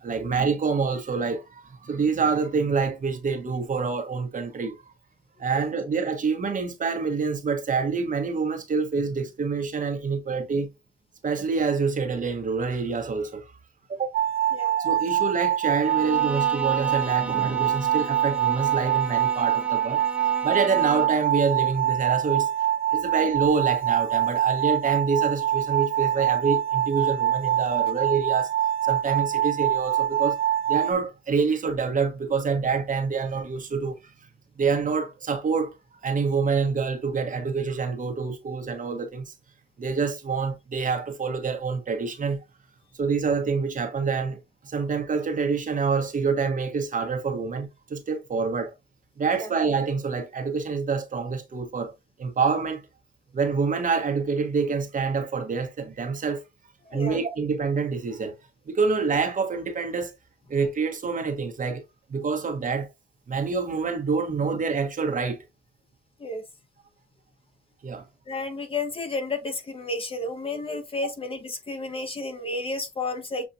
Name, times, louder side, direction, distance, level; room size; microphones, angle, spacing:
voice 1, 0.0-4.8 5.4-10.7 11.2-13.5 13.9-14.2 14.8-20.0 20.4-28.5 28.8-30.4 30.7-34.0 34.6-35.7 36.0-39.3 39.8-42.4 42.9-48.7 49.2-52.8 53.3-56.4 56.9-58.4 58.7-60.1 60.5-61.8 62.1-62.9 63.3-65.4 67.8-68.0 71.0-71.1, right 5 dB, 40° right, 1.2 m, -26 dB
sound 1, 14.1-30.9, right 11 dB, 80° right, 0.6 m, -24 dB
Bowed string instrument, 15.8-21.3, right 1 dB, 5° right, 0.5 m, -37 dB
voice 2, 56.8-57.2 66.2-66.4 68.3-73.5, left 2 dB, 30° left, 1.2 m, -32 dB
7.1 x 2.5 x 2.6 m
cardioid pair, 90°, 20 cm